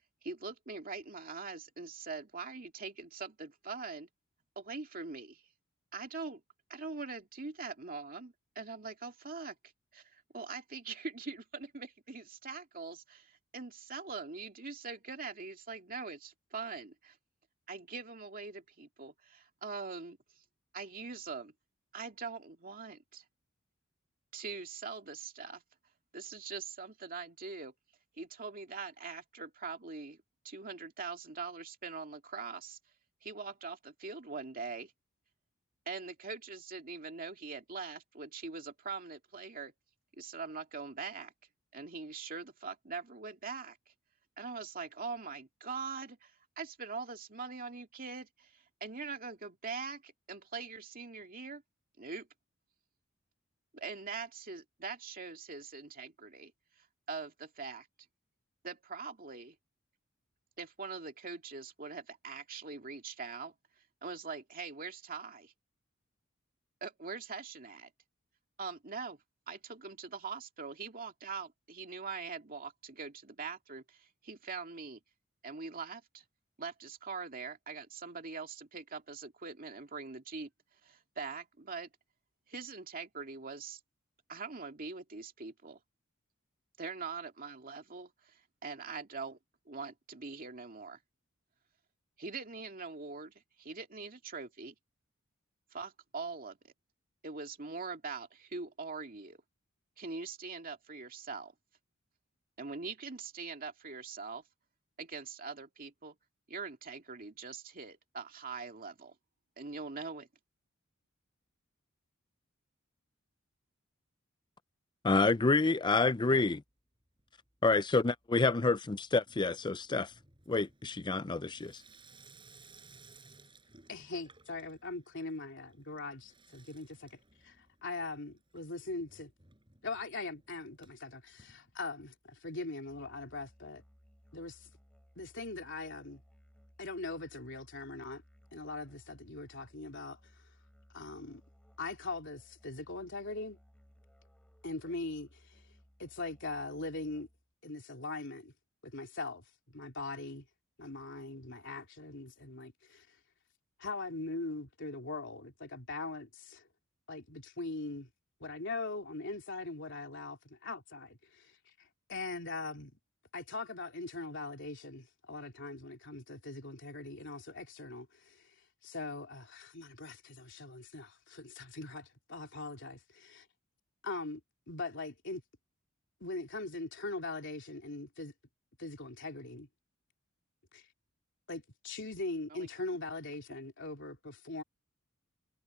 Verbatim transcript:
He looked me right in my eyes and said, "Why are you taking something fun away from me? I don't I don't want to do that, Mom." And I'm like, "Oh, fuck. Well, I figured you'd want to make these tackles and sell them. You do so good at it." He's like, "No, it's fun. I give them away to people. Um, I use them. I don't want to sell this stuff. This is just something I do." He told me that after probably two hundred thousand dollars spent on lacrosse. He walked off the field one day, and the coaches didn't even know he had left, which he was a prominent player. He said, "I'm not going back." And he sure the fuck never went back. And I was like, "Oh my God, I spent all this money on you, kid, and you're not going to go back and play your senior year?" Nope. And that's his, that shows his integrity of the fact that probably if one of the coaches would have actually reached out and was like, "Hey, where's Ty? Uh, where's Hession at?" Um, no, I took him to the hospital. He walked out. He knew I had walked to go to the bathroom. He found me, and we left, left his car there. I got somebody else to pick up his equipment and bring the Jeep back. But his integrity was, I don't want to be with these people. They're not at my level, and I don't want to be here no more. He didn't need an award. He didn't need a trophy. Fuck all of it. It was more about, who are you? Can you stand up for yourself? And when you can stand up for yourself against other people, your integrity just hit a high level, and you'll know it. I agree. I agree. All right. So now we haven't heard from Steph yet. So Steph, wait, is she gone? No, there she is. Hey, sorry, I was- I'm cleaning my uh, garage, so give me just a second. I um was listening to. Oh, I, I am. I am. Put my stuff down. Um, forgive me, I'm a little out of breath, but there was this thing that I um I don't know if it's a real term or not, and a lot of the stuff that you were talking about, um, I call this physical integrity, and for me, it's like uh, living in this alignment with myself, my body, my mind, my actions, and like how I move through the world. It's like a balance, like between what I know on the inside and what I allow from the outside. And um, I talk about internal validation a lot of times when it comes to physical integrity, and also external. So uh, I'm out of breath because I was shoveling snow, putting stuff in the garage. I apologize. Um, but like in, when it comes to internal validation and phys- physical integrity, like choosing internal validation over performance.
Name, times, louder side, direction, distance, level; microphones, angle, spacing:
voice 1, 0.2-4.1 4.6-5.4 5.9-6.4 6.7-9.6 9.9-17.2 17.7-20.2 20.7-21.5 21.9-23.2 24.3-25.6 26.1-27.7 28.2-30.2 30.4-32.8 33.2-34.9 35.9-39.7 40.2-41.3 41.7-43.8 44.4-51.6 52.0-52.3 53.7-56.5 57.1-57.9 58.6-59.6 60.6-63.5 64.0-65.5 66.8-67.9 68.6-69.2 69.5-75.0 75.4-76.2 76.6-80.5 80.8-81.9 82.5-83.8 84.3-85.8 86.8-89.4 89.7-91.0 92.2-94.8 95.7-96.7 97.2-99.4 100.0-101.5 102.6-104.4 105.0-106.2 106.5-109.1 109.6-110.3 182.5-182.7, right 4 dB, 45° right, 2.3 m, -43 dB
voice 2, 115.0-116.6 117.6-120.1 120.5-121.8, left 3 dB, 20° left, 0.5 m, -28 dB
Water tap faucet / Sink (filling or washing), 115.3-115.9 116.1-116.7 117.0-132.3 132.6-132.7 132.9-133.0 133.2-133.3 134.3-134.4, right 3 dB, 25° right, 7.4 m, -62 dB
voice 3, 123.9-127.2 127.4-129.3 129.8-133.8 134.3-134.7 135.2-136.2 136.8-138.2 138.5-140.2 140.9-141.4 141.8-143.6 144.6-145.6 146.0-147.3 147.6-148.5 148.8-150.5 150.8-153.1 153.8-156.6 157.1-158.1 158.4-161.5 161.8-162.9 163.3-168.4 168.8-173.5 174.0-174.4 174.7-175.4 176.2-178.3 178.8-179.7 180.7-180.9 181.5-184.6, left 3 dB, 60° left, 3.5 m, -41 dB
Musical instrument, 132.8-147.5, equal, 5° left, 7.4 m, -63 dB
head